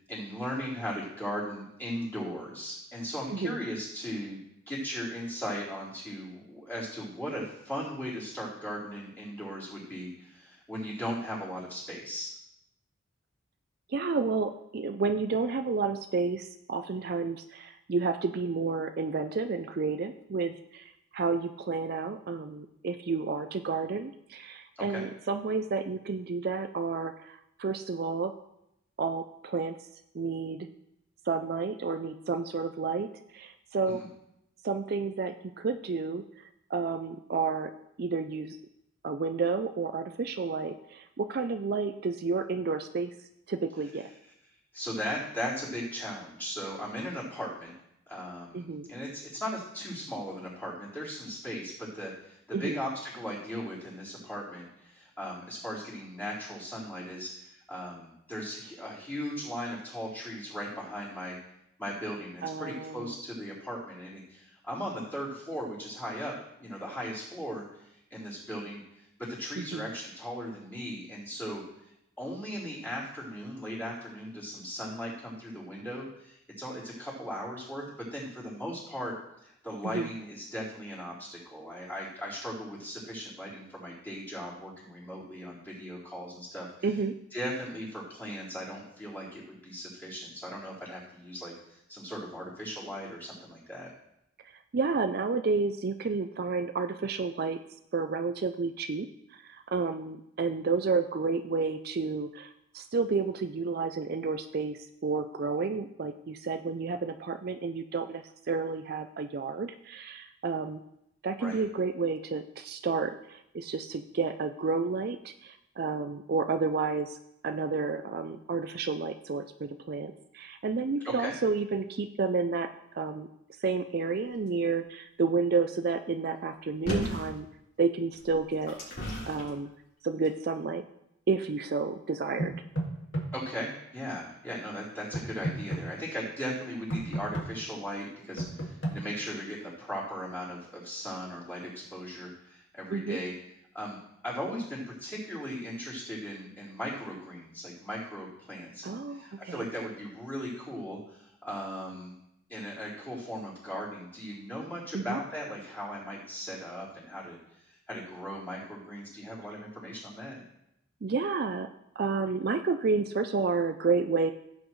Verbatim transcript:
and learning how to garden indoors. And so I'm Mhm. curious to get your insight onto as to what a fun way to start gardening indoors would be when you don't have a lot of space. Yeah, well, y when you don't have a lot of space, oftentimes you have to be more inventive and creative with how you plan out, um, if you are to garden. Okay. And some ways that you can do that are, first of all, all plants need sunlight or need some sort of light. So Mhm. some things that you could do um, are either use a window or artificial light. What kind of light does your indoor space typically get? So that that's a big challenge. So I'm in an apartment, um, Hmm. and it's it's not a too small of an apartment. There's some space, but the the big Hmm. obstacle I deal with in this apartment, um, as far as getting natural sunlight, is um, there's a, hu- a huge line of tall trees right behind my my building. It's pretty close Oh, to the apartment, and it- I'm on the third floor, which is high up. You know, the highest floor in this building, but the trees are hmm, actually taller than me, and so only in the afternoon, late afternoon, does some sunlight come through the window. It's all it's a couple hours worth, but then for the most part, the hmm, lighting is definitely an obstacle. I, I I struggle with sufficient lighting for my day job, working remotely on video calls and stuff. hmm. Definitely for plants, I don't feel like it would be sufficient. So I don't know if I'd have to use like some sort of artificial light or something like that. Yeah, nowadays you can find artificial lights for relatively cheap. Um, and those are a great way to still be able to utilize an indoor space for growing. Like you said, when you have an apartment and you don't necessarily have a yard, um, that can be Right. a great way to, to start, is just to get a grow light, um, or otherwise another um, artificial light source for the plants. And then you could Okay. also even keep them in that um, same area near the window so that in that afternoon time they can still get um, some good sunlight if you so desired. Okay. Yeah. Yeah. No, that that's a good idea there. I think I definitely would need the artificial light because, you know, make sure they're getting the proper amount of, of sun or light exposure every Hmm. day. Um, I've always been particularly interested in in microgreens, like micro plants, and Oh, I feel okay. like that would be really cool, um, in a, a cool form of gardening. Do you know much Hmm. about that? Like how I might set up and how to how to grow microgreens? Do you have a lot of information on that? Yeah. Um, microgreens, first of all, are a great way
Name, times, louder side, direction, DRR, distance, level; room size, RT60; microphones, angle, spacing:
voice 1, 0.1-12.3 24.8-25.0 34.0-34.1 43.8-44.1 44.7-47.7 48.1-61.4 61.8-71.6 72.2-79.1 79.4-86.9 87.3-93.9 111.4-111.6 121.1-121.3 133.3-143.3 143.7-144.0 144.2-152.1 152.5-160.4, equal, 10° left, -8 dB, 4.3 m, -38 dB
voice 2, 13.9-28.3 29.0-29.7 30.1-30.7 31.3-33.1 33.3-34.0 34.6-36.2 36.7-37.7 38.0-38.6 39.0-43.1 43.5-44.1 48.5-48.9 52.5-52.8 62.4-63.1 69.6-69.9 79.9-80.1 86.8-87.1 94.7-97.6 97.9-99.1 99.4-110.8 111.2-117.2 117.4-122.7 122.9-123.3 123.6-127.5 127.8-128.8 129.3-129.7 130.0-130.8 131.3-132.5 142.9-143.2 148.8-149.7 154.9-155.2 161.0-161.7 162.0-164.3, right 4 dB, 50° right, 8 dB, 0.4 m, -31 dB
sound 1, 126.9-127.3 128.1-129.5 130.2-130.3, equal, 50° left, 4.1 m, -34 dB
sound 2, 132.4-133.3 135.1-135.8 136.9-137.5 138.4-139.0, right 1 dB, 70° left, 2.1 m, -31 dB
15.5 x 8.4 x 3.2 m, 0.81 s
head